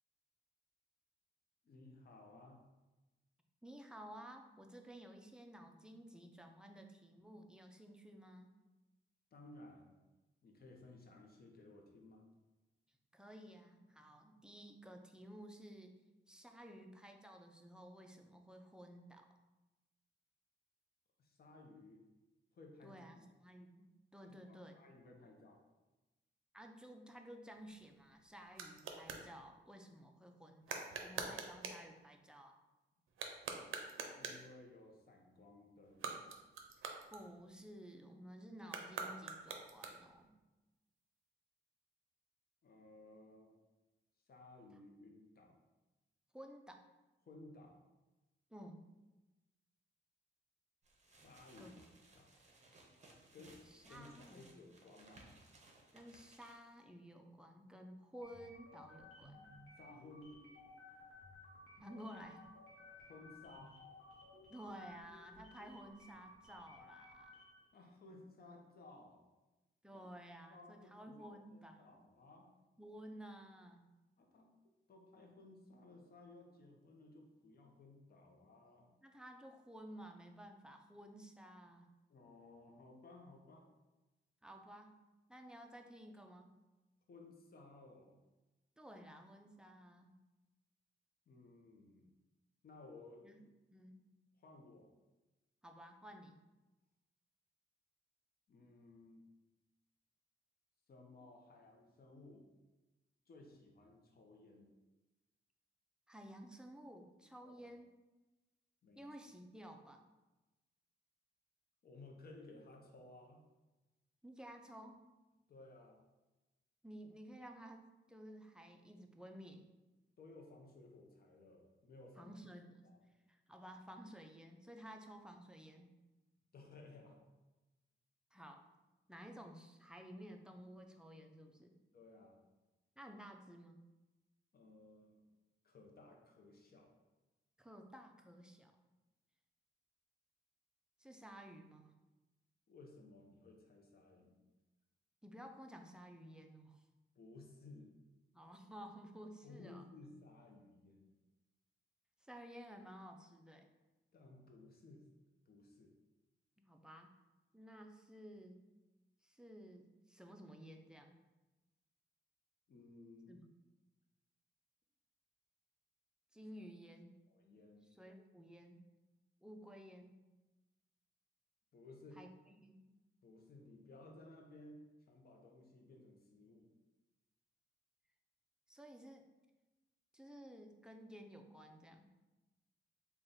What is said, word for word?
你好啊，你好啊，我这边有一些脑筋急转弯的题目，你有兴趣吗？当然，你可以分享一些给我听吗？可以啊。好，第一个题目是鲨鱼拍照的时候为什么会昏倒？鲨鱼会拍照，对啊，鲨鱼，对为什么对对，鲨鱼会拍照？啊就它就这样写嘛，鲨鱼拍照为什么会昏倒？因为那张鲨鱼拍照啊，因为有闪光灯。不是，我们是脑筋急转弯哦。呃，鲨鱼晕倒，昏倒，昏倒，嗯，鲨鱼对，跟跟鲨鲨鱼有关吗？跟鲨鱼有关，跟昏倒有关。鲨昏反过来，婚纱对啊，他拍婚纱照啦。啊，婚纱照，对呀，所以他会为什么昏倒。昏倒啊？昏啊，啊，他都拍婚纱了，鲨鱼要结婚了，就不要昏倒啊。那他就昏嘛，没办法，婚纱啊。哦，好吧，好吧，好吧，那你要再听一个吗？婚纱哦，对啦，婚纱啊。嗯，那我嗯嗯，换我，好吧，换你。嗯，什么海洋生物最喜欢抽烟？海洋生物抽烟，没错，烟会洗掉吧？我们可以给他抽啊。你给他抽，对啊，你你可以让他就是还一直不会灭。都有防水火柴了，没有防水防水，吧？好吧，防水烟，所以他在抽防水烟。对啊，好，哪一种海里面的动物会抽烟？是不是？对啊，它很大只吗？呃，可大可小，可大可小，是鲨鱼吗？为什么你会猜鲨鱼？你不要跟我讲鲨鱼烟哦。不是，哦，不是不是哦，鲨鱼烟，鲨鱼烟还蛮好吃的诶。但不是，不是，好吧，那是是什么什么烟这样是吗？嗯，金鱼烟、火烟，水母烟、乌龟烟、不是，海龟烟。不是，你不要在那边想把东西变成食物，所以是就是跟烟有关这样。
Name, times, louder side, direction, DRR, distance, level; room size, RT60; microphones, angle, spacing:
voice 1, 1.6-2.6 9.3-9.9 10.4-12.2 21.2-22.1 22.5-23.3 24.2-25.6 34.2-36.2 42.6-43.6 44.2-45.6 47.2-47.8 51.0-51.7 52.1-52.3 53.3-53.6 53.9-55.3 59.8-60.4 62.9-63.8 67.7-69.3 69.9-70.0 70.5-72.6 74.2-74.5 74.9-78.9 82.1-83.7 87.1-88.2 91.3-92.1 92.6-93.4 94.4-94.9 98.5-99.3 100.9-102.5 103.3-104.7 107.4-107.7 108.8-109.1 111.8-113.4 115.5-116.0 120.2-122.4 122.8-123.0 126.5-127.2 131.9-132.4 134.5-135.2 135.6-136.9 142.7-144.4 147.2-147.9 149.4-151.1 154.1-155.1 155.5-155.9 162.7-163.4 167.3-168.0 171.7-172.2 173.2-176.7, left 2 dB, 50° left, 2 dB, 0.7 m, -58 dB
voice 2, 3.6-8.5 13.1-16.0 16.3-19.3 22.8-24.7 26.5-32.6 36.8-36.9 37.1-40.3 46.3-46.8 48.5-48.8 51.6-51.7 53.4-54.6 55.9-59.5 61.8-62.5 64.5-67.4 69.8-72.0 72.8-73.9 79.0-81.9 84.4-85.0 85.3-86.5 88.8-90.1 93.2-94.1 95.6-96.4 106.1-107.9 109.0-110.0 112.5-112.6 114.2-115.0 116.8-119.6 122.2-122.9 123.3-125.9 128.3-128.6 129.1-131.8 133.0-133.8 137.6-138.7 141.0-142.0 145.2-146.8 148.3-149.8 152.2-153.7 156.6-157.1 157.5-158.6 159.2-161.2 163.3-163.6 166.3-167.2 168.0-168.8 169.4-170.2 172.2-172.8 178.7-179.3 180.1-182.1, equal, 5° right, 3 dB, 0.4 m, -54 dB
sound 1, 27.5-29.3 30.6-31.9 33.1-34.5 35.9-37.7 38.6-40.3, right 5 dB, 80° right, 0.5 m, -46 dB
sound 2, 50.8-56.8, right 2 dB, 35° right, 0.7 m, -63 dB
sound 3, 58.1-67.7, left 2 dB, 90° left, 0.9 m, -58 dB
3.5 x 2.3 x 4.0 m, 1.1 s
cardioid pair, 95°, 21 cm